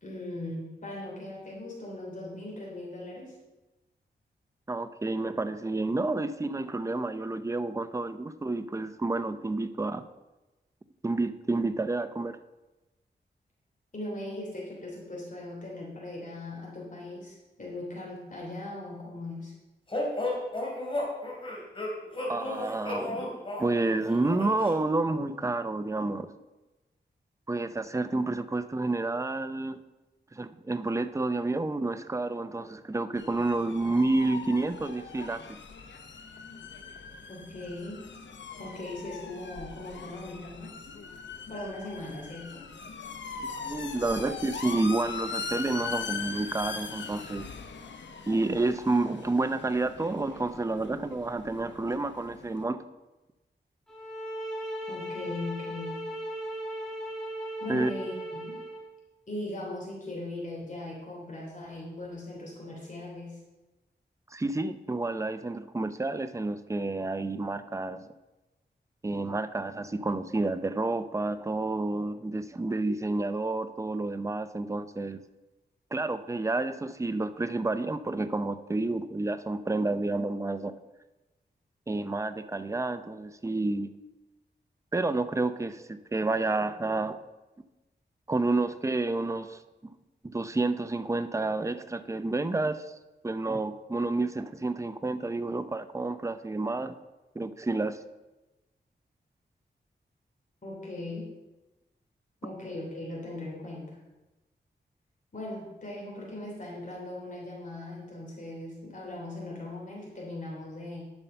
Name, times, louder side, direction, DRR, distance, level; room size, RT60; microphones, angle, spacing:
voice 1, 0.0-3.3 13.9-19.5 37.3-38.0 38.6-40.7 41.5-42.6 54.9-56.0 57.6-58.6 59.3-63.4 100.6-101.2 102.4-104.0 105.3-111.0, left 2 dB, 45° left, -4 dB, 3.1 m, -39 dB
voice 2, 4.7-10.0 11.0-12.4 22.2-26.3 27.5-29.8 30.3-35.4 43.6-47.5 48.3-52.8 57.7-57.9 64.3-68.1 69.0-75.2 75.9-80.7 81.9-83.9 84.9-87.2 88.3-89.6 90.2-92.9 93.2-97.0 97.3-98.0, right 2 dB, 15° right, 11 dB, 0.5 m, -30 dB
sound 1, 19.9-24.7, left 1 dB, 30° left, 2.9 m, -33 dB
sound 2, 33.2-52.6, left 5 dB, 85° left, 0.9 m, -41 dB
sound 3, 53.9-58.9, equal, 5° left, 2.3 m, -37 dB
11.5 x 5.5 x 5.5 m, 1.1 s
wide cardioid pair, 85°, 18 cm